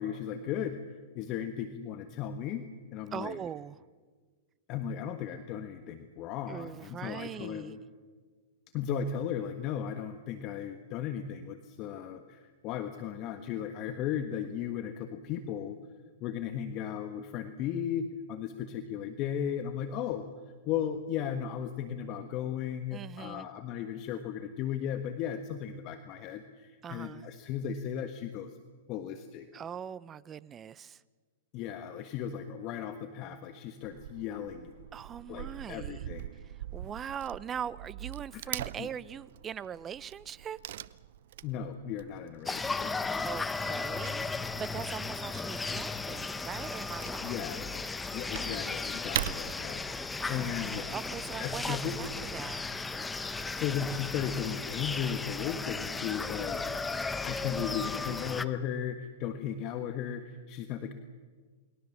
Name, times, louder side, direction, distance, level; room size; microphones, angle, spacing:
voice 1, 0.0-2.7 2.9-3.4 4.7-7.8 8.7-15.8 16.2-20.3 20.6-28.5 28.9-29.5 31.5-34.7 35.3-36.3 38.3-38.4 38.8-38.9 41.4-42.9 47.2-47.6 48.1-50.9 51.4-51.9 53.5-60.9, left 9 dB, 40° left, 1.6 m, -36 dB
voice 2, 3.1-3.8 6.5-7.8 22.9-23.5 26.8-27.3 29.5-31.0 34.9-36.1 36.4-40.6 43.2-47.4 50.0-52.6, right 8 dB, 25° right, 0.8 m, -41 dB
Wood / Tearing, 33.8-53.4, right 13 dB, 65° right, 0.7 m, -44 dB
sound 1, 42.5-58.5, left 4 dB, 10° left, 1.1 m, -35 dB
28.5 x 21.5 x 7.4 m
hypercardioid pair, 115°, 0 cm